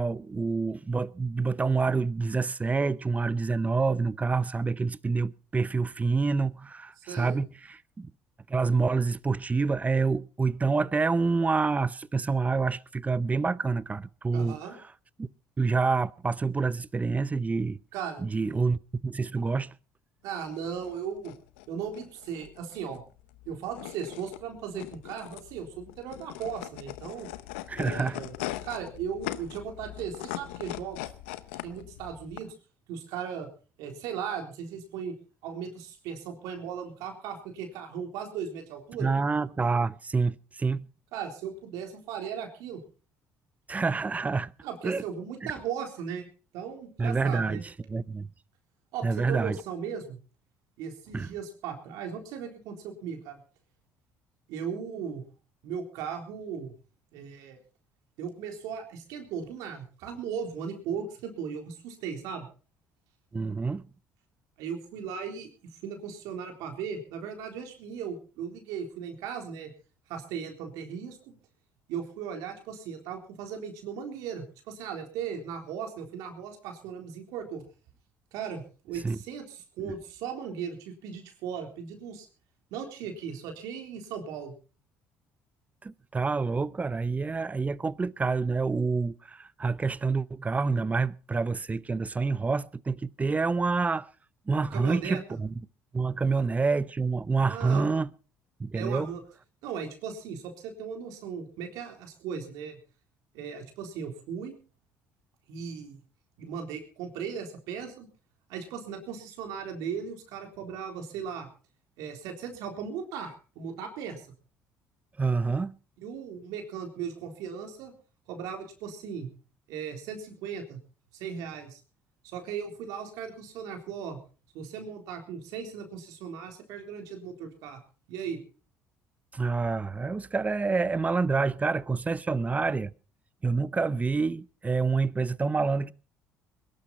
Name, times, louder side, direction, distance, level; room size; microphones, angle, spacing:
voice 1, 0.0-8.1 8.5-14.6 15.2-15.3 15.6-17.8 18.2-19.7 27.7-28.2 39.0-40.9 43.7-44.5 44.8-45.0 45.4-45.5 47.0-48.3 49.0-49.6 51.1-51.3 63.3-63.8 79.0-79.2 79.8-79.9 85.8-94.1 94.5-95.5 95.9-98.1 98.6-99.1 115.2-115.7 129.3-132.9 133.4-135.9, right 4 dB, 25° right, 0.7 m, -27 dB
voice 2, 7.1-7.4 14.3-14.8 17.9-18.6 20.2-21.3 21.7-23.0 23.5-27.3 27.8-28.3 28.6-31.0 31.6-32.5 32.9-33.5 33.8-35.2 35.4-39.1 41.1-42.8 44.6-46.3 46.5-47.6 48.9-50.2 50.8-53.4 54.5-55.2 55.6-56.7 57.1-57.6 58.2-62.5 64.6-65.5 65.8-69.7 70.1-71.3 71.9-77.6 78.3-82.3 82.7-84.5 94.7-95.4 97.5-97.9 98.7-99.2 99.6-102.8 103.3-104.6 105.5-106.0 106.4-108.1 108.5-111.5 112.0-114.3 116.0-117.9 118.3-119.3 119.7-120.8 121.1-121.8 122.2-124.2 124.5-127.8 128.1-128.4, right 7 dB, 75° right, 3.9 m, -37 dB
sound 1, 20.4-32.4, left 15 dB, 90° left, 0.8 m, -41 dB
21.5 x 12.0 x 4.3 m
supercardioid pair, 70°, 6 cm